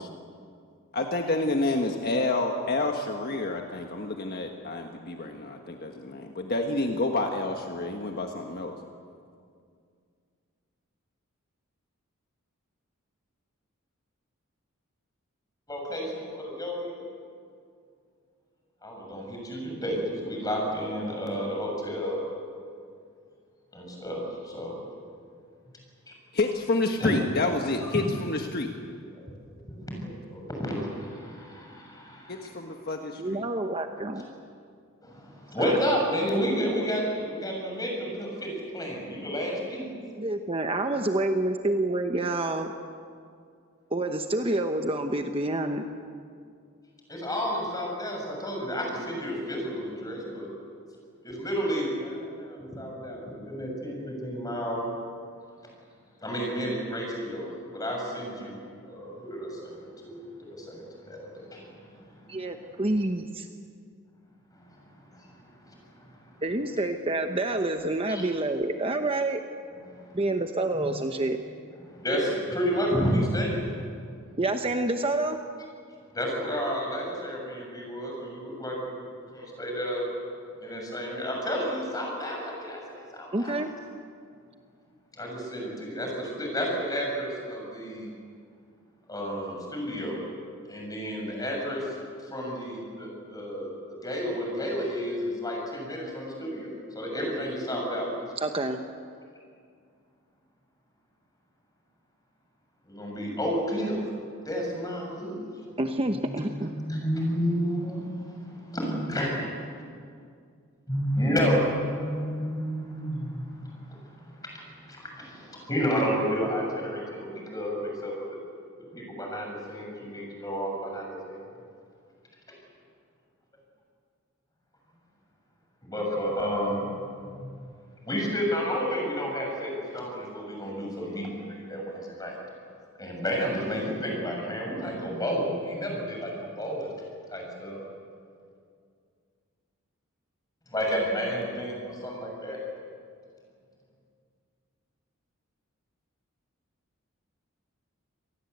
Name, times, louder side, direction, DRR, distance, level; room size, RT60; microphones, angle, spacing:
voice 1, 0.9-8.8 26.3-28.7 32.3-33.4, left 2 dB, 45° left, 3 dB, 1.5 m, -29 dB
voice 2, 15.7-17.1 18.8-22.2 23.7-24.8 26.1-26.2 27.0-27.1 29.1-32.5 35.0-39.9 47.1-50.5 51.2-54.8 56.2-60.2 60.5-61.7 62.2-62.4 64.7-64.8 65.1-65.3 65.6-66.3 68.1-68.2 69.9-70.2 70.7-70.9 71.8-73.7 76.1-80.0 80.6-83.6 85.1-88.1 89.1-90.2 90.7-91.9 92.3-93.8 94.0-98.1 102.9-104.0 104.4-105.5 106.1-109.5 110.9-118.4 118.9-121.4 125.8-126.9 127.1-127.5 128.1-132.4 133.0-136.9 137.3-137.8 140.7-142.6, equal, 15° left, 0 dB, 6.9 m, -31 dB
voice 3, 33.2-34.2 35.6-35.8 40.2-42.7 43.9-45.8 62.3-63.5 66.4-69.4 70.1-71.4 74.4-75.4 83.3-83.7 98.4-98.8 105.8-106.7, right 2 dB, 25° right, 5 dB, 1.0 m, -28 dB
26.5 x 19.0 x 8.1 m, 2.2 s
head